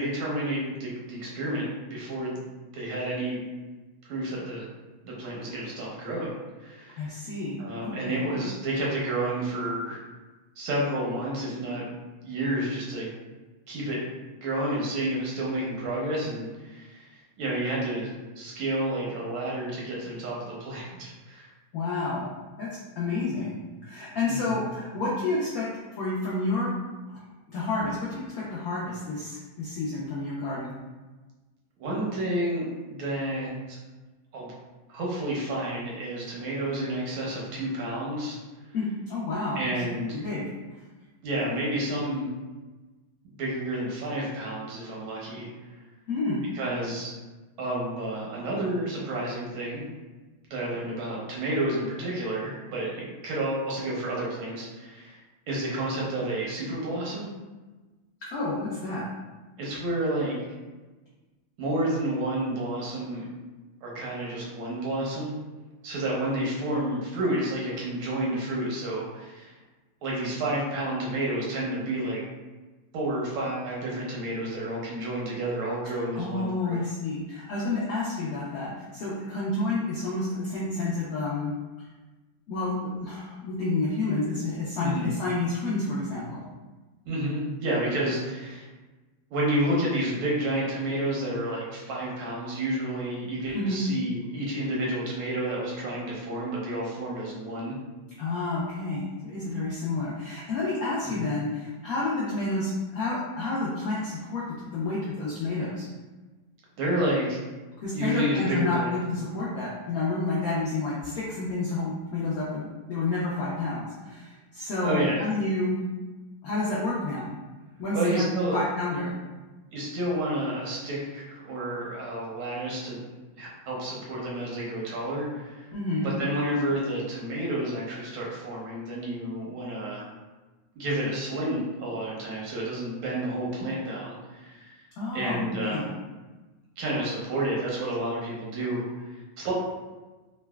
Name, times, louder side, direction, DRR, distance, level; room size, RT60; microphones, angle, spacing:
voice 1, 0.0-2.4 2.7-3.4 4.1-4.7 5.0-7.1 7.6-10.0 10.6-11.9 12.2-13.1 13.7-14.0 14.4-17.1 17.4-21.5 24.3-24.5 31.8-33.8 34.3-34.5 34.9-38.4 39.5-40.2 41.2-42.3 43.4-45.5 46.5-47.1 47.6-49.9 50.5-55.2 55.5-57.3 59.6-60.4 61.6-63.3 63.8-65.3 65.8-69.6 70.0-72.2 72.9-76.8 84.8-85.1 87.1-88.7 89.3-97.8 101.0-101.2 106.8-107.4 107.9-108.9 114.8-115.3 117.9-118.6 119.7-123.0 123.4-125.7 126.0-130.0 130.8-134.8 135.1-135.9 136.8-139.5, right 1 dB, 90° right, -4 dB, 1.7 m, -30 dB
voice 2, 7.0-8.3 21.7-22.3 22.6-22.7 23.0-23.6 23.8-25.7 26.0-26.7 27.5-30.7 38.7-39.8 40.1-40.4 46.1-46.5 58.3-59.0 76.1-81.5 82.5-86.4 93.5-93.8 98.2-105.9 107.8-115.8 116.4-117.3 117.8-118.2 118.5-119.1 125.7-126.1 135.0-135.9, left 2 dB, 80° left, -7 dB, 0.8 m, -29 dB
3.8 x 2.1 x 2.2 m, 1.2 s
omnidirectional pair, 2.2 m